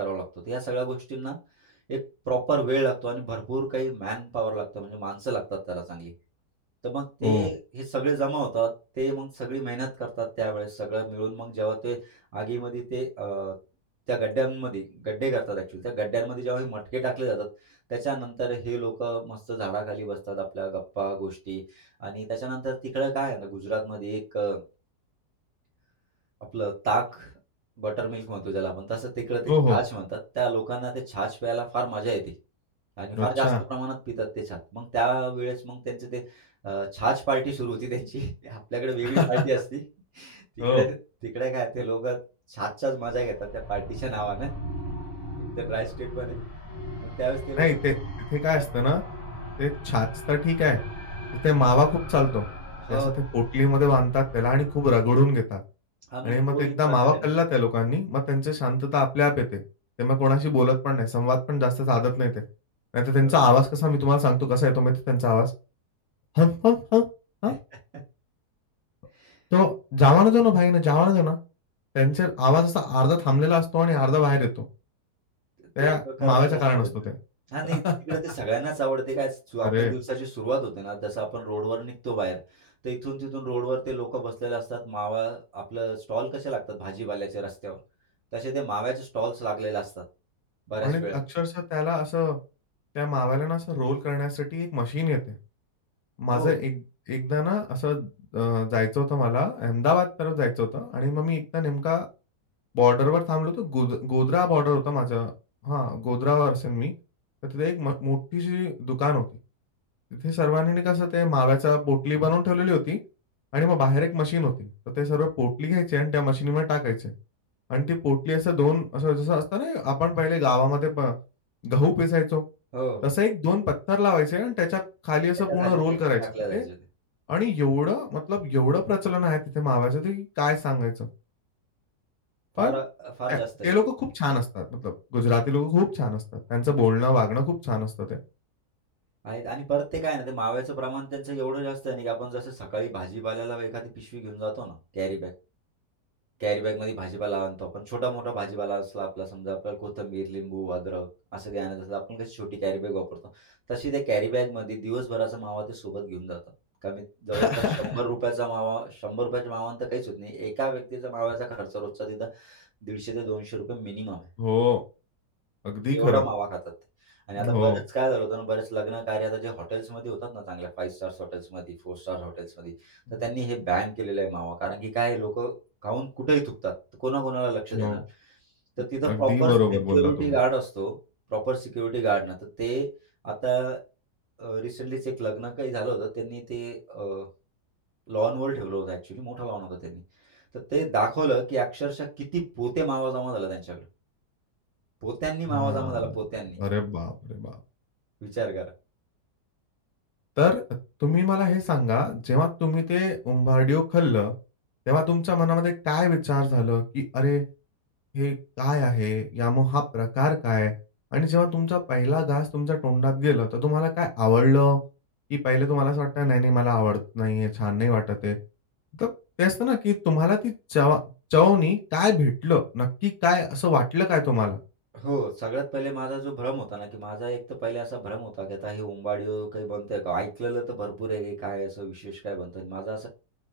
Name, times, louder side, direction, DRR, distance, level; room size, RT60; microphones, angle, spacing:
voice 1, 0.0-1.4 1.9-2.0 2.3-6.1 6.8-12.0 12.3-13.5 14.1-17.5 17.9-24.6 26.5-27.3 27.8-32.3 33.0-39.8 40.1-41.0 41.3-42.2 42.5-44.5 45.6-46.4 47.0-47.9 48.5-48.6 52.9-53.1 56.1-57.3 63.2-63.5 67.5-67.6 69.2-69.4 75.8-76.9 77.5-82.4 82.8-87.8 88.3-90.0 90.7-91.2 96.3-96.6 122.7-123.1 125.4-126.7 132.6-132.9 133.2-133.7 136.5-136.6 139.2-145.3 146.4-153.0 153.4-156.4 156.8-164.2 165.9-166.5 167.3-175.5 175.8-176.7 177.0-178.0 178.8-179.5 179.9-180.9 181.3-182.9 183.2-183.8 184.4-187.2 188.1-190.0 190.7-193.8 195.0-196.6 198.2-198.7 224.9-233.1, right 4 dB, 60° right, 0 dB, 0.8 m, -30 dB
voice 2, 33.2-33.6 39.1-39.2 40.6-40.8 47.6-47.9 48.3-49.0 49.6-50.8 51.4-52.4 52.9-53.0 53.3-55.6 56.2-59.6 60.0-62.4 62.9-65.5 66.3-67.1 67.4-67.5 69.5-71.4 71.9-74.5 75.8-76.9 77.8-77.9 79.6-79.9 90.8-92.4 92.9-95.3 96.2-96.8 97.1-98.1 98.3-102.1 102.7-105.3 105.6-106.9 107.5-109.2 110.1-113.0 113.5-114.7 115.0-117.1 117.7-121.1 121.6-122.4 123.0-126.2 126.5-126.7 127.3-131.1 132.6-132.8 133.3-136.2 136.5-138.2 157.3-157.9 164.4-164.8 165.6-166.2 167.3-167.8 173.1-173.2 177.7-178.0 179.1-180.3 195.5-195.9 196.6-197.5 200.4-200.6 201.0-204.3 204.9-207.4 208.1-210.7 211.1-214.8 215.3-218.4 219.0-219.1 219.4-221.0 221.3-224.6, left 4 dB, 70° left, 4 dB, 1.0 m, -23 dB
sound 1, 43.0-55.0, equal, 45° left, 0.8 m, -37 dB
2.6 x 2.4 x 3.1 m, 0.29 s
omnidirectional pair, 1.8 m